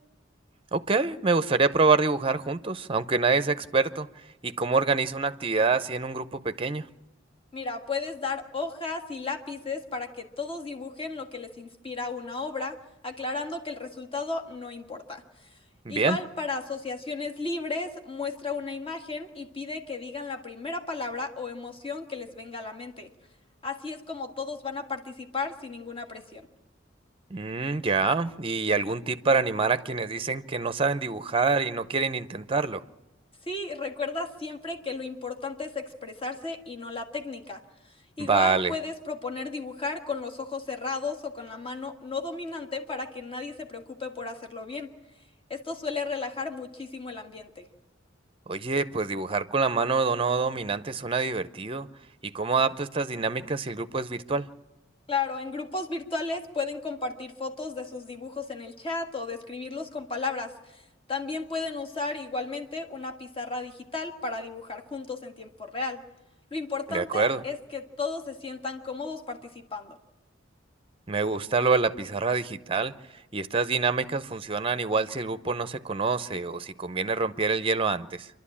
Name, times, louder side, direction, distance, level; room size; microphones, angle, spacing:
voice 1, 0.7-4.1 4.4-6.9 15.8-16.2 27.3-32.8 38.2-38.7 48.5-51.9 52.2-54.5 66.9-67.4 71.1-72.9 73.3-78.3, right 4 dB, 30° right, 0.7 m, -26 dB
voice 2, 7.5-12.8 13.0-15.2 15.9-23.1 23.6-26.5 33.5-37.6 38.2-44.9 45.5-47.7 55.1-60.8 61.1-66.0 66.5-70.0, left 3 dB, 30° left, 1.7 m, -34 dB
27.0 x 12.0 x 8.5 m
head